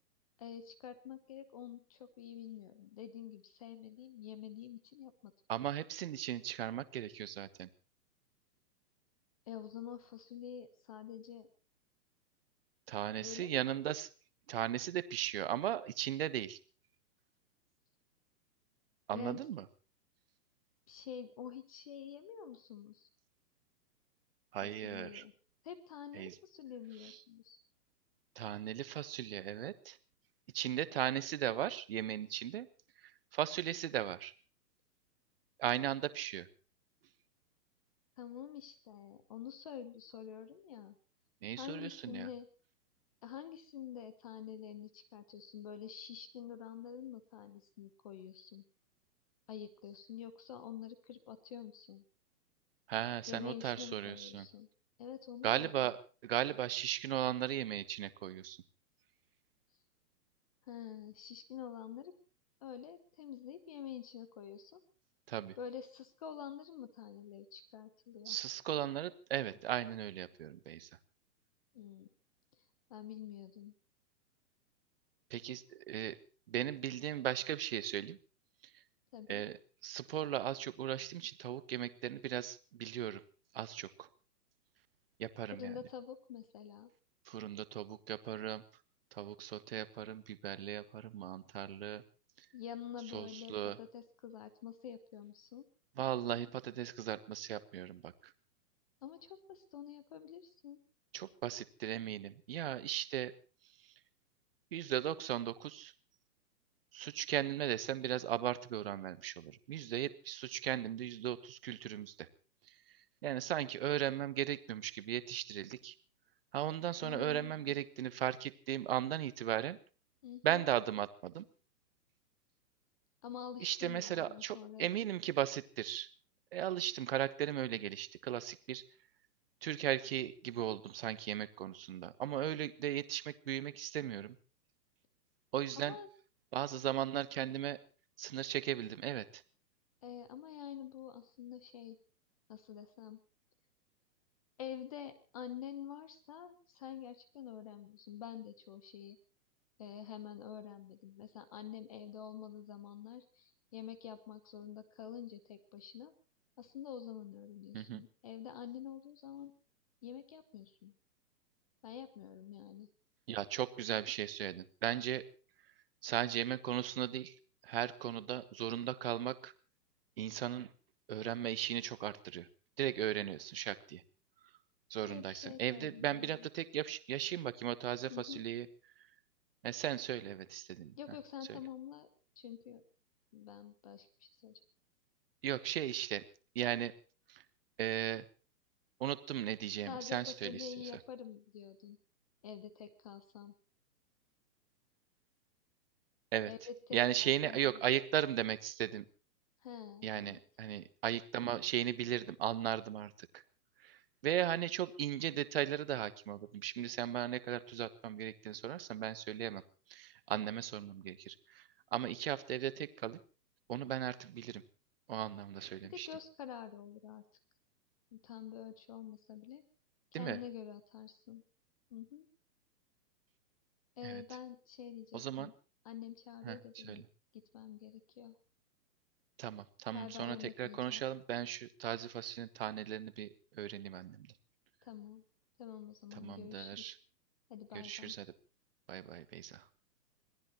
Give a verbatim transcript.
Eee, çıkartmak gerek, onu çok iyi bilmiyorum. Dediğim gibi sevmediğim, yemediğim için yapmadım. Ama hepsinin içini çıkarmak gerekiyor zaten. E o zaman fasulyeyi sadece Tanesi öyle mi? yanında s- tanesi de pişiyor ama içinde değil. Yani Anladın mı? şey, o hiç şey yemiyor musunuz? Hayır. Fasulyeyi. Hep taneli Teyze. fasulye mi yiyorsunuz? Taneli fasulye, evet. İçinde tanesi de var yemeğin içinde. Fasulyesi de var. Aynı anda pişiyor. Tamam işte. Onu söyle, soruyorum ya. Neyi soruyorsun ya? Hangisini hangisinde tanelerini çıkartıyorsun? Böyle şişkin duranların mı tanesini koyuyorsun? Ayıklıyorsun yoksa onları kırıp atıyor musun? Ha, sen o Yemeğin tarz içine mi soruyorsun. koyuyorsun? Evet, onu soruyorum. Galiba galiba şişkin olanları yemeğin içine koyuyorsun. Ha, şişkin olanları öyle temizleyip yemeğin içine koyuyorsun. Tabii. Böyle sıska olanların mı taneleri çıkartılıyor? Sısık olanları evet aynen öyle yapıyorum Beyza. Hmm, ben bilmiyordum. Peki e, benim bildiğim başka bir şey söyleyeyim. Tabii. E, sporla az çok uğraştığım için tavuk yemeklerini biraz biliyorum. Az çok. Yaparım Fırında yani. tavuk mesela. Fırında tavuk yaparım. Tavuk sote yaparım. Biberli yaparım. Mantarlı. Yanına böyle Soslu. patates kızartması yapıyor musun? Vallahi patates kızartması yapmıyorum bak. Ama çok basit, onu yapabilirsin. Çok basittir eminim. Ya işte yüzde doksan dokuz suç kendime desem biraz abartı bir oran vermiş olurum. yüzde yetmiş suç kendimde, yüzde otuz kültürümüzde. Yani sanki öğrenmem gerekmiyormuş gibi yetiştirildik. Ha ondan sonra Hmm. öğrenmem gerektiğini fark ettiğim andan itibaren Hı hı. ben de adım atmadım. Ama İşte alıştın mesela yani çok sonra. eminim ki basittir. E alıştım, karakterim öyle gelişti. Klasik bir Türk erkeği gibi oldum sanki yemek konusunda. Ama öyle de yetişmek, büyümek istemiyorum. O yüzden Ama bazı zamanlar kendime sınır çekebildim. Evet. e, ama yani bu aslında şey, nasıl desem, evde annen varsa sen gerçekten öğrenmiyorsun. Ben de çoğu şeyi e, hemen öğrenmedim. Mesela annem evde olmadığı zamanlar yemek yapmak zorunda kalınca tek başına aslında o zaman Hı hı. öğreniyorsun. Evde annen olduğu zaman yemek yapmıyorsun. Ben yapmıyorum yani. Ya çok güzel bir şey söyledin. Bence sadece yemek konusunda değil, her konuda zorunda kalmak insanın öğrenme işini çok arttırıyor. Direkt öğreniyorsun şak diye. Hep Zorundaysan. şey Evde ben bir söylüyorlar. hafta tek yaş- yaşayayım bakayım o taze Hı hı. fasulyeyi. E sen söyle evet istediğini. Yok Ha, yok, sen söyle. tamamla çünkü ben başka bir şey söyleyeceğim. Yok şey işte yani e, unuttum ne diyeceğimi. Taze Sen söyle fasulyeyi istiyorsan. yaparım diyordun. Evde tek kalsam. Evet. Evde tek Yani şeyini kalsam. yok ayıklarım demek istedim. He. Yani hani ayıklama şeyini bilirdim, anlardım artık. Ve hani çok ince detaylara da hakim olurdum. Şimdi sen bana ne kadar tuz atmam gerektiğini sorarsan ben söyleyemem. Anneme sormam gerekir. Ama iki hafta evde tek kalayım. Onu ben artık bilirim. O anlamda Bir de söylemiştim. göz kararı olur artık. Tam bir ölçü olmasa bile Değil mi? kendine göre atarsın. Hı hı. Ee, Evet. ben şey O diyecektim. zaman Annem heh, çağırıyor da söyle. beni. Gitmem gerekiyor. Tamam, tamam. Galiba Sonra yemek tekrar yiyeceğim. konuşalım. Ben şu taze fasulyenin tanelerini bir öğreneyim annemden. Tamam. Tamam, o zaman görüşürüz. Tamamdır. Hadi bay bay. Görüşürüz hadi. Bay bay Beyza.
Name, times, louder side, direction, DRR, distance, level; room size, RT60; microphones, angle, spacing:
voice 1, 0.4-5.3 9.5-11.5 13.2-13.5 19.1-19.4 20.9-23.1 24.6-25.3 25.6-27.6 38.2-41.0 41.6-42.5 43.2-48.6 49.5-52.0 53.3-54.7 55.0-55.7 60.7-62.2 62.6-64.8 65.6-68.4 71.7-72.1 72.9-73.7 79.1-79.5 85.6-86.9 92.5-95.7 99.0-100.8 117.0-117.7 120.2-120.6 123.2-124.9 135.8-136.1 140.0-142.0 142.5-143.2 144.6-149.2 149.8-156.1 156.6-159.5 160.0-160.9 161.8-162.9 175.0-176.5 178.1-178.4 181.0-182.1 182.4-182.8 183.3-184.6 189.8-192.0 192.4-193.5 196.5-197.8 199.6-200.4 215.9-217.2 218.1-219.6 220.2-221.4 221.9-222.3 224.0-225.5 225.8-227.0 227.3-228.4 229.9-231.0 234.8-235.2 235.6-236.9 237.5-238.2, left 9 dB, 20° left, 14 dB, 1.0 m, -48 dB
voice 2, 5.5-7.7 12.9-14.1 14.5-16.6 19.1-19.6 24.5-25.2 26.1-26.4 27.0-27.2 28.4-30.0 30.5-32.7 33.0-34.3 35.6-36.5 41.4-42.3 52.9-54.5 55.4-58.6 65.3-65.6 68.2-70.9 75.3-76.2 76.5-78.2 79.3-83.2 83.5-84.1 85.2-85.8 87.2-88.6 89.1-92.0 93.1-93.8 96.0-98.3 101.1-103.3 104.7-105.9 106.9-112.3 112.7-112.8 113.2-115.9 116.5-119.8 120.4-121.5 123.6-126.1 126.5-128.8 129.6-134.4 135.5-136.0 136.5-137.8 138.2-139.4 157.7-158.0 163.3-165.2 166.0-167.4 167.6-169.5 170.2-170.7 171.1-172.5 172.8-174.0 174.9-178.7 179.6-181.0 181.5-181.6 185.4-186.2 186.5-186.9 187.3-187.4 187.8-188.2 189.0-190.7 196.3-196.5 196.9-199.0 200.0-203.4 203.8-209.6 209.9-213.2 213.7-214.6 215.1-216.1 220.1-220.4 224.0-224.2 225.1-225.5 226.4-227.0 229.4-234.3 236.2-236.9 237.7-238.3 238.9-239.6, right 11 dB, 35° right, 14 dB, 1.2 m, -37 dB
26.5 x 18.0 x 3.0 m, 0.37 s
hypercardioid pair, 170°, 50 cm